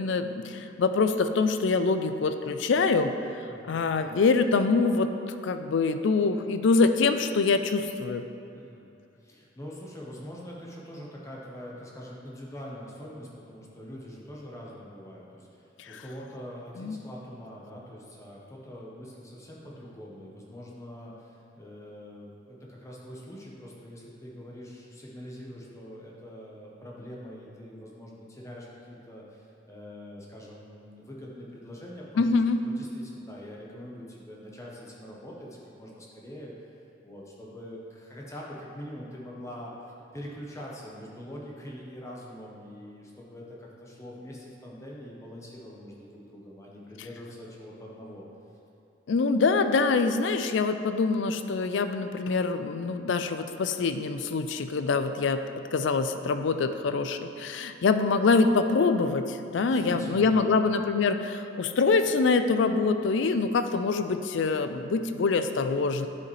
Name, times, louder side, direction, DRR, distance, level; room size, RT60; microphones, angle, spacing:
voice 1, 0.0-5.1 5.4-8.2 15.8-16.0 16.8-17.0 32.2-32.6 49.1-66.1, left 4 dB, 70° left, 8 dB, 0.4 m, -25 dB
voice 2, 3.5-3.8 8.5-8.9 9.2-36.5 37.0-48.2 59.7-60.5, equal, 15° left, -4 dB, 0.8 m, -44 dB
10.5 x 4.9 x 3.2 m, 2.6 s
head